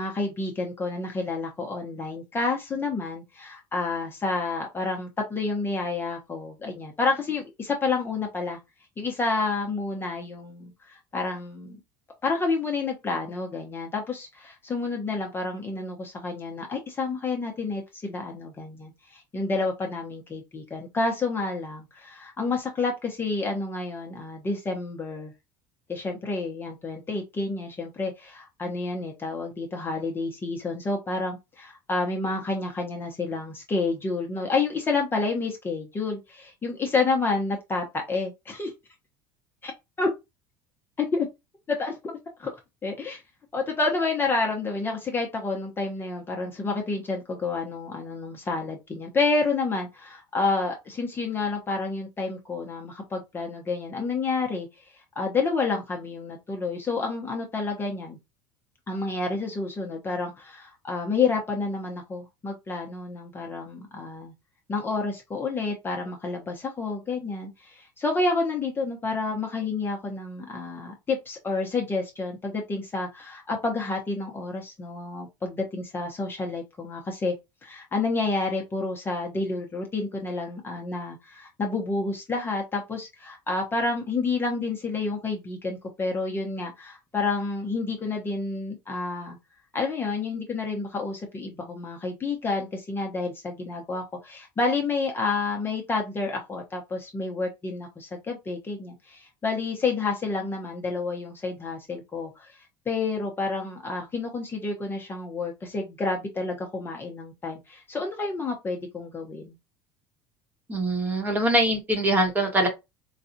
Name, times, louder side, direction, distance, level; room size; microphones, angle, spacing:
voice 1, 0.0-8.6 9.0-11.8 12.2-25.3 25.9-38.7 39.6-39.7 40.0-40.1 41.0-41.3 41.7-42.0 42.4-42.5 42.8-43.2 43.5-54.7 55.2-58.2 58.9-64.3 64.7-77.3 77.6-89.4 89.7-102.6 102.9-109.5, left 3 dB, 20° left, 0.8 m, -29 dB
voice 2, 110.7-112.7, right 1 dB, 15° right, 1.1 m, -23 dB
4.0 x 2.3 x 2.7 m
supercardioid pair, 120°, 10 cm